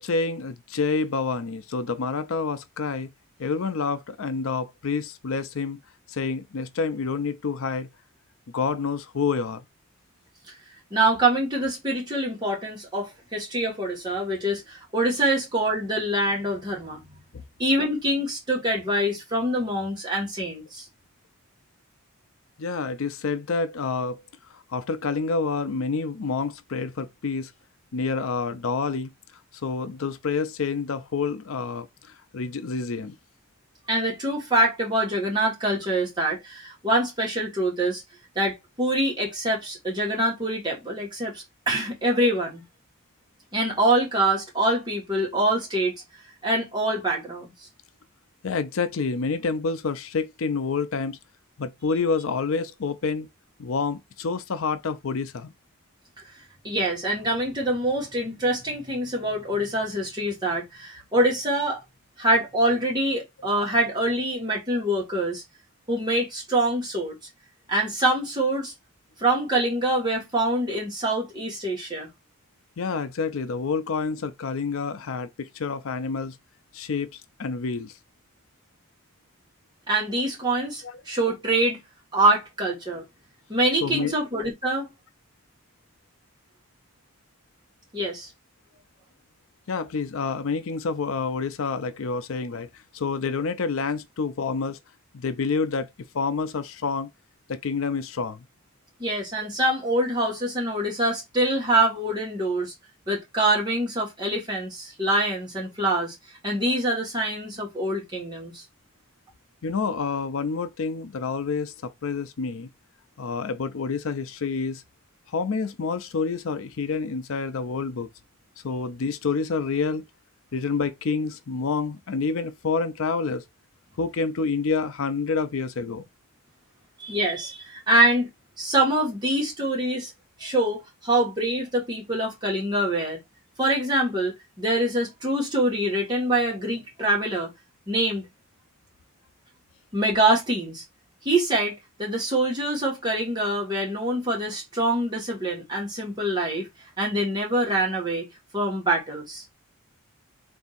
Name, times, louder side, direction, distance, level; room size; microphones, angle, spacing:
voice 1, 0.0-3.1 3.4-5.8 6.1-7.9 8.5-9.6 17.3-17.4 22.6-24.2 24.5-27.5 27.9-29.1 29.6-31.9 32.3-33.2 48.4-51.2 51.6-53.3 53.6-55.5 72.8-76.4 76.7-78.0 80.8-80.9 83.8-84.1 89.7-92.7 92.9-94.8 95.1-95.9 96.1-97.1 97.5-98.4 109.6-112.7 113.2-114.8 115.3-118.1 118.6-120.1 120.5-123.4 124.0-126.1, left 4 dB, 75° left, 0.5 m, -28 dB
voice 2, 10.9-17.0 17.6-20.9 33.9-38.0 38.3-42.6 43.5-46.0 46.4-47.5 56.6-61.8 62.2-65.4 65.9-67.1 67.7-68.7 69.2-72.1 79.9-81.8 82.1-83.0 83.5-84.9 87.9-88.3 99.0-102.7 103.1-106.1 106.4-108.6 127.0-128.3 128.6-130.1 130.4-133.2 133.6-137.5 137.9-138.3 139.9-140.8 141.2-146.7 147.0-148.3 148.5-149.4, right 1 dB, 20° right, 1.6 m, -25 dB
3.5 x 2.7 x 4.0 m
head